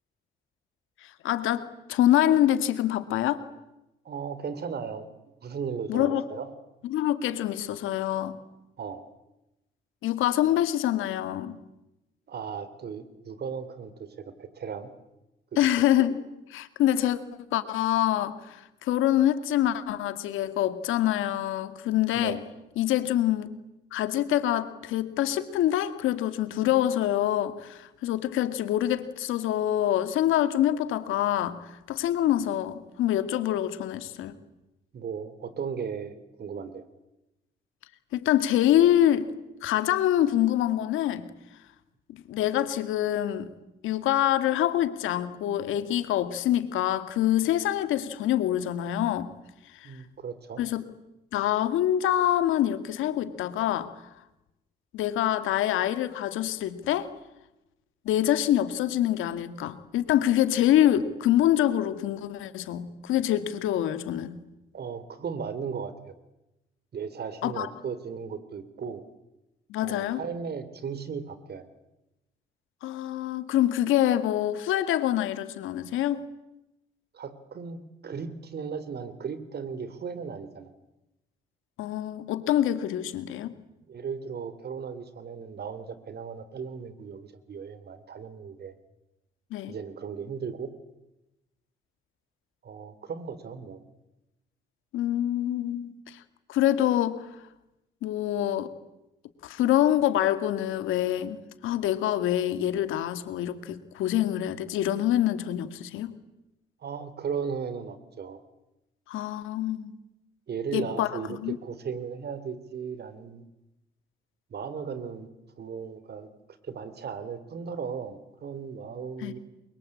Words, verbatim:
아, 나 전화했는데 지금 바빠요? 어, 괜찮아요. 무슨 일로 물어볼, 전화하셨어요? 물어볼 게 좀 있어서요. 어, 육아 선배시잖아요. 아, 또 육아만큼은 또 제가 베테랑급이죠. 근데 제가 결혼은 했지만 아직 애가 없잖아요. 네. 근데 이제 좀 가질 때가 됐다 싶은데 그래도 좀 두려워서요. 그래서 어떻게 할지 모르겠어서 생각을 좀 해보다가 딱 생각나서 한번 여쭤보려고 전화했어요. 뭐, 어떤 게 궁금한데요? 일단 제일 가장 궁금한 거는 내가 지금 육아를 하고 있지 않고 아기가 없으니까 그 세상에 대해서 전혀 모르잖아요. 음, 그렇죠. 그래서 나 혼자만 이렇게 살고 있다가 내가 나의 아이를 가졌을 때 내 자신이 없어지는 게 아닐까. 일단 그게 제일 근본적으로 궁금해서 그게 제일 두려워요, 저는. 어, 그건 맞는 것 같아요. 내 아, 자신이 맞, 없어지는 것도 있고, 어, 맞아요? 삶의 중심이 바뀌어요. 아, 그럼 그게 뭐 후회되거나 이러진 않으세요? 가끔 그립기는 하지만 그립다는 게 후회는 아니잖아요. 어, 어떤 게 그리우신데요? 예를 들어 결혼하기 전에는 나 혼자 배낭 하나 딸랑 메고 여기저기 여행 많이 다녔는데 네. 이제는 그런 게 힘들고 어 그런 거죠 뭐. 음, 그래도 뭐 그런 거 말고는 왜, 아, 내가 왜 얘를 낳아서 이렇게 고생을 해야 되지? 이런 후회는 전혀 없으세요? 아 그런 후회는 없죠. 아, 얘를 낳아서 예뻐요, 이렇게 그럼? 고생을 해야 되지라는 마음을 갖는 부모가 그렇게 많지 않을 뿐더러 그런 마음 네.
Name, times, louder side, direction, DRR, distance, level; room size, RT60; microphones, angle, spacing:
voice 1, 1.0-3.4 5.9-6.2 6.9-8.4 10.0-11.6 15.6-16.2 16.5-17.2 17.5-22.4 22.8-23.5 23.9-34.3 38.1-39.3 39.6-41.3 42.1-43.5 43.8-49.3 49.8-49.9 50.6-50.9 51.3-53.9 54.9-57.1 58.0-64.4 67.4-67.7 69.7-70.2 72.8-76.2 81.8-83.5 89.5-89.7 94.9-96.2 96.5-97.2 98.0-98.7 99.4-106.2 109.1-110.0 110.7-111.6 119.2-119.3, left 12 dB, 90° left, 11 dB, 2.2 m, -25 dB
voice 2, 4.1-5.1 5.4-6.5 8.8-9.0 12.3-14.9 15.5-15.6 22.1-22.4 34.9-36.9 49.8-50.6 64.7-66.1 66.9-69.0 69.8-71.6 77.1-80.7 83.9-88.8 89.7-90.7 92.6-93.8 106.8-108.4 110.5-113.4 114.5-115.3 115.6-116.3 116.6-119.4, right 6 dB, 55° right, 13 dB, 3.5 m, -36 dB
29.0 x 23.5 x 8.7 m, 0.94 s
cardioid pair, 90°, 20 cm